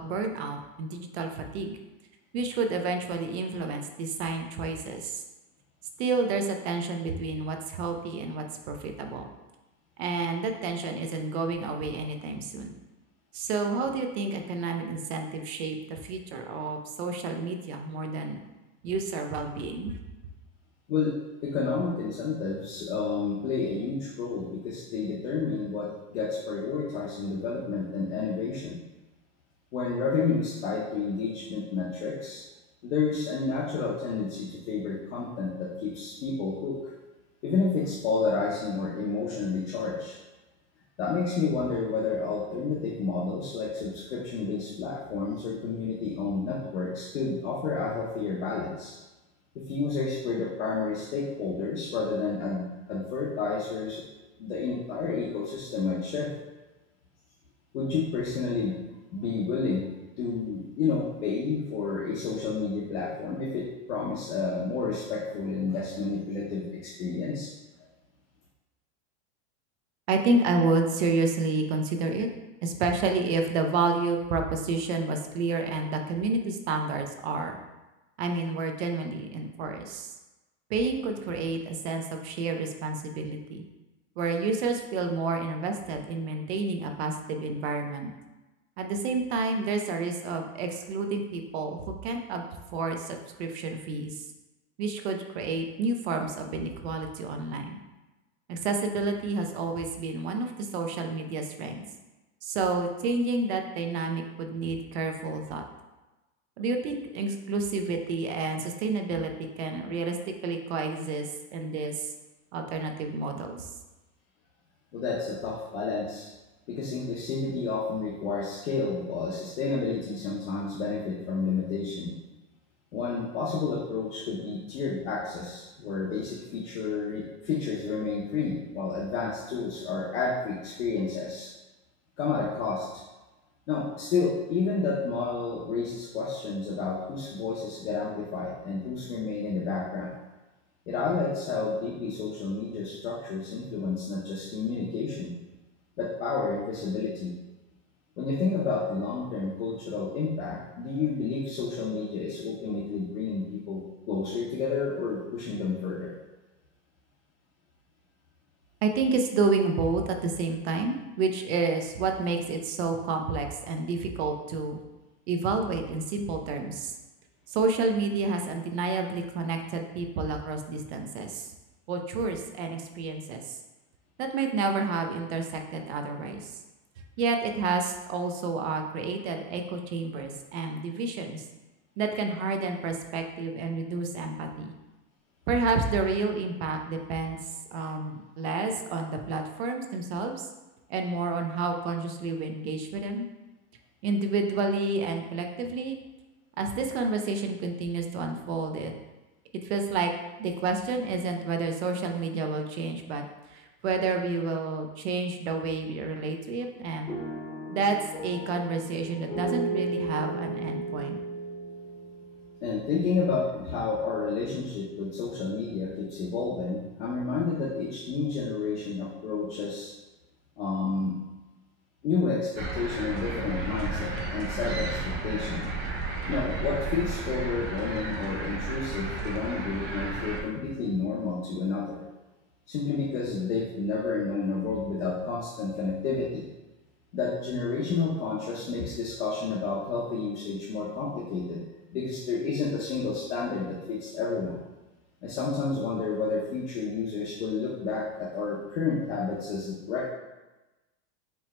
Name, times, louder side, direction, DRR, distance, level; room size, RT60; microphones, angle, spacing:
voice 1, 0.0-1.8 2.3-5.2 6.0-9.3 10.0-12.7 13.3-18.4 18.8-20.0 70.1-72.3 72.6-77.6 78.2-80.1 80.7-83.7 84.2-88.1 88.8-92.4 92.7-94.2 94.8-97.8 98.5-101.8 102.4-105.6 106.6-112.1 112.5-113.7 158.8-164.8 165.3-166.9 167.5-171.5 171.9-173.6 174.2-176.5 177.2-181.4 182.0-184.7 185.5-187.4 187.7-190.5 190.9-193.3 194.0-196.0 196.6-198.9 199.5-200.1 200.4-207.1 207.7-211.2, right 3 dB, 70° right, 5 dB, 0.6 m, -30 dB
voice 2, 21.4-28.8 29.7-32.4 32.8-36.9 37.4-40.2 41.0-49.0 49.5-54.0 54.4-56.3 57.7-58.7 59.1-59.9 60.2-67.5 114.9-116.3 116.7-122.2 122.9-131.5 132.2-133.0 133.7-140.1 140.9-145.3 146.0-147.3 148.2-153.8 154.1-156.1 212.6-219.9 220.6-221.1 222.0-225.7 226.3-232.0 232.7-236.4 237.1-241.6 241.9-244.6 245.2-250.1, left 4 dB, 80° left, -4 dB, 0.9 m, -30 dB
sound 1, 207.1-213.1, right 3 dB, 15° left, 0.7 m, -35 dB
sound 2, 222.6-230.4, right 3 dB, 30° right, 0.7 m, -33 dB
4.5 x 2.1 x 4.2 m, 1.1 s
supercardioid pair, 145°, 34 cm